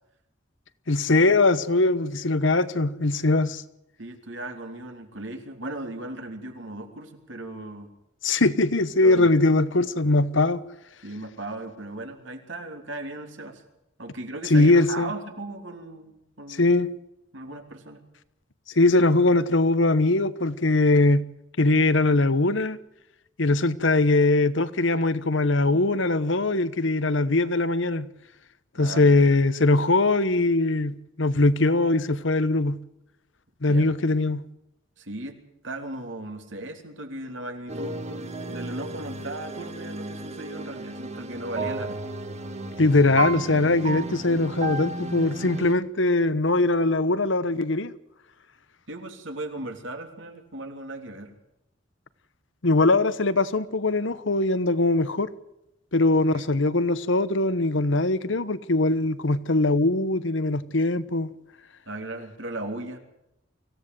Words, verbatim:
El Sebas, obvio, porque si lo cacho, el Sebas. Sí, estudiaba conmigo en el colegio. Bueno, igual repitió como dos cursos, pero, Sí, sí, pero repitió dos cursos más pagos. sí, más pagado. Pero bueno, ahí está, cae bien el Sebas. Aunque creo que se había Sí, el enojado Sebas. hace poco con, con Sí, algunas personas. sí, se enojó con nuestro grupo de amigos porque quería ir a la laguna y resulta de que todos queríamos ir como a la una, a las dos y él quería ir a las diez de la mañana. Ah, ya, Entonces se enojó y nos bloqueó y se fue del grupo de ya. amigos que teníamos. Sí, está como, no sé, siento que la magnitud del enojo no está acorde a lo que sucedió en realidad. Siento que no valía la pena. Literal, o sea, nada que ver que se haya enojado tanto por simplemente no ir a la laguna a la hora que quería. Sí, pues eso se puede conversar al final, es como algo nada que ver. Igual ahora se le pasó un poco el enojo y anda como mejor, pero no salió con nosotros ni con nadie, creo, porque igual como está en la U, tiene menos tiempo. Ah, claro, pero la huya.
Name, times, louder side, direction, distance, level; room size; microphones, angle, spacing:
voice 1, 0.9-3.6 8.2-10.6 14.5-15.1 16.6-16.9 18.7-21.2 21.6-22.8 23.4-28.1 28.8-32.8 33.6-34.4 42.8-47.9 52.6-55.3 55.9-61.3, left 2 dB, 65° left, 1.1 m, -21 dB
voice 2, 4.0-7.9 9.0-9.3 11.0-13.6 14.0-16.7 17.3-18.0 28.8-29.2 33.7-33.9 35.0-35.4 35.6-42.1 48.9-51.3 56.3-56.5 61.9-63.0, right 2 dB, 65° right, 3.4 m, -37 dB
sound 1, 37.7-45.7, right 3 dB, 35° right, 1.7 m, -33 dB
25.0 x 16.5 x 7.9 m
head